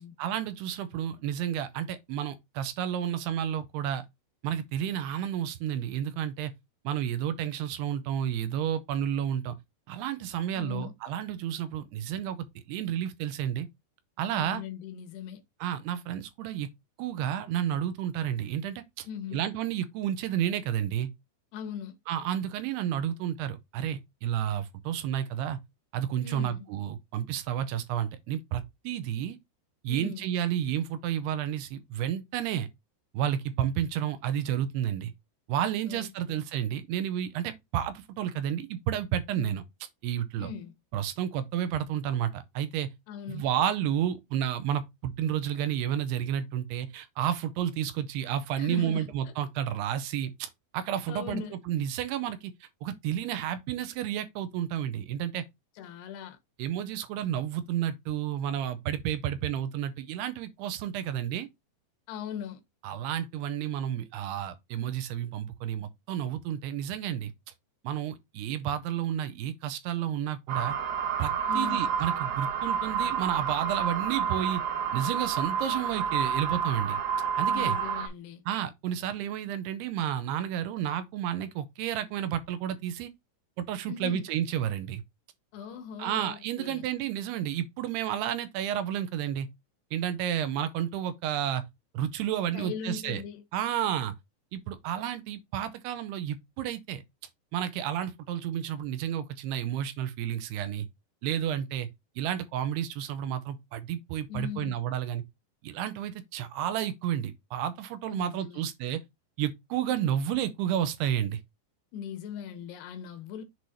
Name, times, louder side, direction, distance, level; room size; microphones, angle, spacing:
voice 1, 0.2-4.1 4.4-6.5 6.8-9.6 9.9-13.7 14.2-14.6 15.6-16.7 17.0-21.1 22.1-25.6 25.9-29.4 29.8-32.7 33.1-35.1 35.5-39.6 40.0-40.5 40.9-42.9 43.3-52.5 52.8-55.5 56.6-61.5 62.8-67.3 67.8-70.8 71.2-74.6 74.9-77.0 77.4-77.8 78.5-83.1 83.6-85.0 86.0-89.5 89.9-91.6 91.9-93.2 93.5-94.1 94.5-97.0 97.5-100.9 101.2-101.9 102.2-105.2 105.6-109.0 109.4-111.4, right 10 dB, 85° right, 2.7 m, -31 dB
voice 2, 10.5-10.9 14.3-15.4 19.1-19.4 21.5-22.0 26.2-26.7 29.9-30.3 35.9-36.4 39.4-39.6 40.4-40.7 43.1-43.5 48.6-49.3 51.1-51.6 55.8-56.4 62.1-62.6 71.5-72.0 77.5-78.4 83.9-84.3 85.5-86.9 92.5-93.4 104.3-104.8 108.1-108.7 111.9-113.4, left 8 dB, 80° left, 3.0 m, -39 dB
sound 1, 70.5-78.1, right 7 dB, 65° right, 2.1 m, -29 dB
7.7 x 3.1 x 4.0 m
omnidirectional pair, 4.8 m